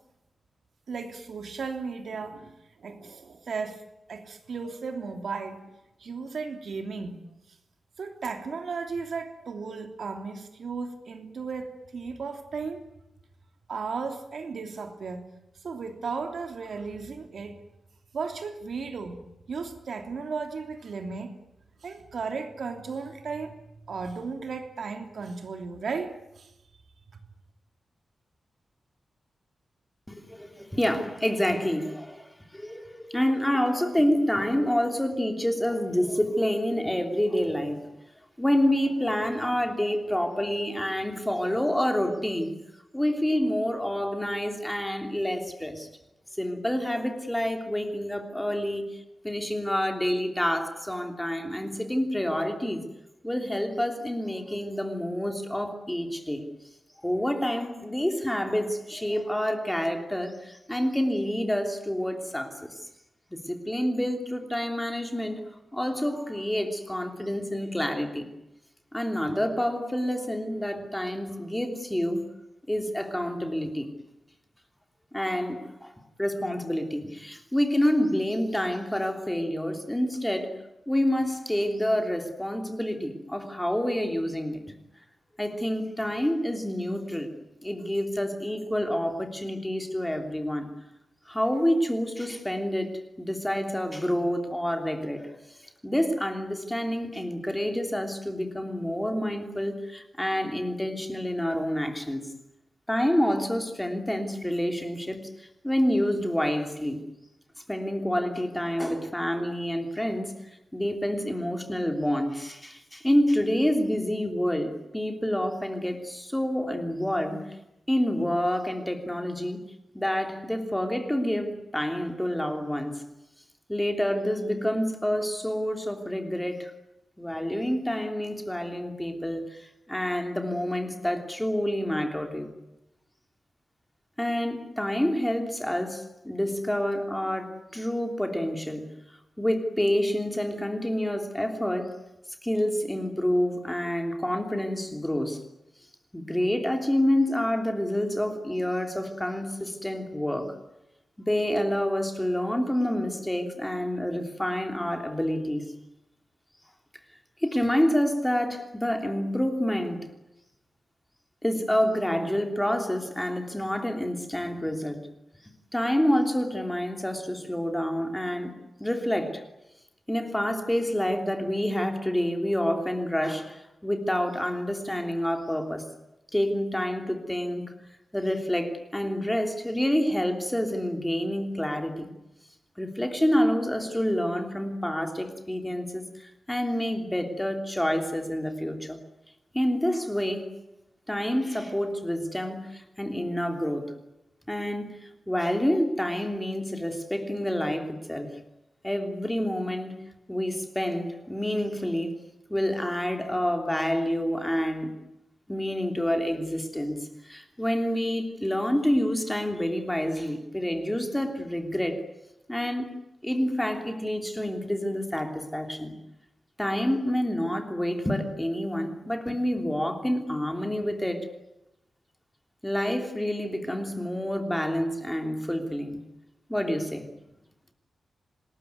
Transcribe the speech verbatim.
like social media, access, exclusive mobile use, and gaming. So, technology is a tool uh, misused into a thief of time, hours, and disappear. So, without us realizing it, what should we do? Use technology with limit and correct control time, or don't let time control you, right? Yeah, exactly. And I also think time also teaches us discipline in everyday life. When we plan our day properly and follow a routine, we feel more organized and less stressed. Simple habits like waking up early, finishing our daily tasks on time, and setting priorities will help us in making the most of each day. Over time, these habits shape our character and can lead us towards success. Discipline built through time management also creates confidence and clarity. Another powerful lesson that time gives you is accountability and responsibility. We cannot blame time for our failures. Instead, we must take the responsibility of how we are using it. I think time is neutral. It gives us equal opportunities to everyone. How we choose to spend it decides our growth or regret. This understanding encourages us to become more mindful and intentional in our own actions. Time also strengthens relationships when used wisely. Spending quality time with family and friends deepens emotional bonds. In today's busy world, people often get so involved in work and technology that they forget to give time to loved ones. Later, this becomes a source of regret. Valuing time means valuing people and the moments that truly matter to you. And time helps us discover our true potential. With patience and continuous effort, skills improve and confidence grows. Great achievements are the results of years of consistent work. They allow us to learn from the mistakes and refine our abilities. It reminds us that the improvement is a gradual process and it's not an instant result. Time also reminds us to slow down and reflect. In a fast paced life that we have today, we often rush without understanding our purpose. Taking time to think, reflect, and rest really helps us in gaining clarity. Reflection allows us to learn from past experiences and make better choices in the future. In this way, time supports wisdom and inner growth. And valuing time means respecting the life itself. Every moment we spend meaningfully will add a value and meaning to our existence. When we learn to use time very wisely, we reduce that regret and in fact it leads to increase in the satisfaction. Time may not wait for anyone, but when we walk in harmony with it, life really becomes more balanced and fulfilling. What do you say?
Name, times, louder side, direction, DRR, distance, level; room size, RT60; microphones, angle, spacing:
voice 1, 0.9-3.8 4.1-5.6 6.0-7.2 8.0-12.8 13.7-15.2 15.6-17.6 18.1-19.2 19.5-21.3 21.8-23.6 23.9-26.5, right 5 dB, 70° right, 5 dB, 3.2 m, -35 dB
voice 2, 30.1-37.9 38.4-42.5 42.9-45.9 46.4-48.9 49.2-52.8 53.2-56.4 57.0-62.8 63.3-65.4 65.7-68.3 68.9-72.3 72.7-73.9 75.1-80.6 80.9-84.6 85.4-87.3 87.6-90.7 91.3-95.4 95.8-102.2 102.9-107.0 107.7-110.3 110.7-117.5 117.9-119.6 119.9-123.0 123.7-126.7 127.2-132.5 134.2-138.9 139.4-141.9 142.4-145.4 146.1-150.5 151.2-155.6 157.4-160.1 161.4-165.0 165.7-168.5 168.8-169.4 170.1-175.8 176.3-177.6 178.1-182.1 182.8-189.0 189.5-190.5 191.1-193.9 194.5-198.3 198.8-200.0 200.3-202.1 202.5-204.9 205.5-212.0 212.5-212.9 213.2-216.0 216.6-221.3 222.6-226.0 226.5-227.0, equal, 5° left, 4 dB, 3.1 m, -28 dB
27.0 x 20.5 x 9.5 m, 0.88 s
wide cardioid pair, 170°, 0 cm